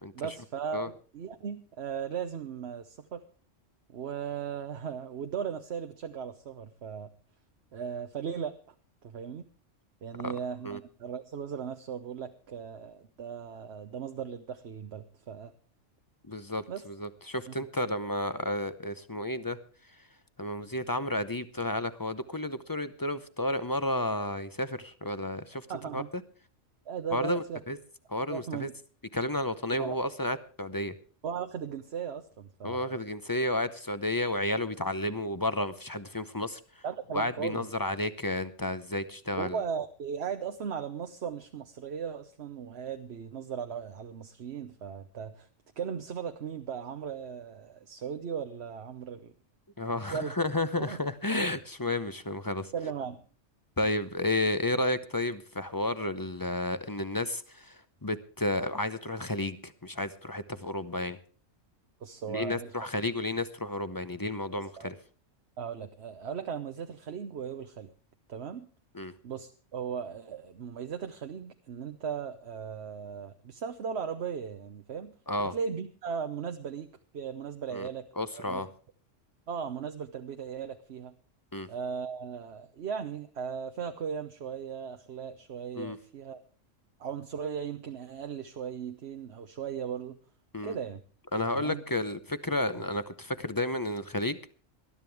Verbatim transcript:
انت بس ف شفت اه. يعني آه لازم السفر و... والدولة نفسها اللي بتشجع على السفر، ف آه فليه لا؟ انت فاهمني؟ يعني اه. مم. احنا رئيس الوزراء نفسه بيقول لك آه، ده ده مصدر للدخل للبلد، بالظبط فبس. بالظبط. شفت انت لما آه، اسمه ايه ده، لما مذيع عمرو أديب طلع قالك هو دو كل دكتور يتضرب في طارق مرة يسافر؟ ولا شفت انت الحوار ده؟ ده الحوار ده ده سيبك، مستفز، الحوار ده سيبك من مستفز، بيكلمنا عن الوطنية وهو ده، أصلا قاعد في السعودية. هو واخد الجنسية أصلا ف هو واخد جنسية وقاعد في السعودية وعياله بيتعلموا وبره مفيش حد فيهم في مصر، هذا كلام وقاعد فاضي. بينظر عليك انت ازاي هو تشتغل. قاعد أصلا على منصة مش مصرية أصلا، وقاعد بينظر على على المصريين، فأنت بتتكلم بصفتك مين بقى؟ عمرو آه، السعودي ولا عمرو ال... اه. يلا مش مهم مش مهم خلاص. اتكلم عنه. طيب ايه ايه رأيك طيب في حوار ال- ان الناس بت عايزة تروح الخليج مش عايزة تروح حتة في اوروبا يعني؟ بص ليه هو ناس تروح الخليج، خليج وليه ناس تروح اوروبا؟ يعني ليه الموضوع بص مختلف؟ أقول لك أقول لك على مميزات الخليج وعيوب الخليج. تمام. امم. بص هو آه، مميزات الخليج ان انت آه، بتشتغل في دولة عربية، يعني فاهم، اه. بتلاقي بيئة مناسبة ليك، مناسبة امم. لعيالك، أسرة مناسبة اه. اه مناسبة لتربية عيالك فيها. امم. آه يعني آه فيها قيم شوية، اخلاق شوية، امم. فيها عنصرية يمكن اقل شويتين او شوية برضه، كده امم. يعني. انا هقول تمام. لك الفكرة، انا كنت فاكر دايما ان الخليج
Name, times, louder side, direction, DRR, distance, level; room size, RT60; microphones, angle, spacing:
voice 1, 0.1-3.2 3.9-7.1 7.7-8.5 9.0-9.4 10.0-15.5 16.7-16.8 17.5-17.6 25.7-26.1 26.9-27.6 28.3-28.7 29.8-30.0 31.2-33.0 36.8-37.7 39.4-45.5 45.8-49.3 50.1-50.3 50.8-51.0 52.7-53.2 62.0-62.7 64.6-64.9 65.6-67.9 68.3-68.7 69.2-75.1 75.4-76.9 77.1-78.6 79.5-81.1 81.7-86.4 87.0-90.2 90.6-91.0 91.5-91.8, right 7 dB, 60° right, 7 dB, 1.1 m, -37 dB
voice 2, 16.3-19.6 20.4-25.7 25.9-26.0 27.1-27.8 28.1-28.7 29.1-30.9 32.6-36.6 37.1-39.5 49.8-52.7 53.8-61.2 62.3-65.0 68.9-69.1 75.3-75.5 77.7-77.8 78.2-78.7 81.5-81.7 85.8-86.0 90.5-90.7 91.3-94.4, left 1 dB, 20° left, 13 dB, 0.6 m, -32 dB
20.0 x 12.5 x 3.4 m, 0.39 s
omnidirectional pair, 1.3 m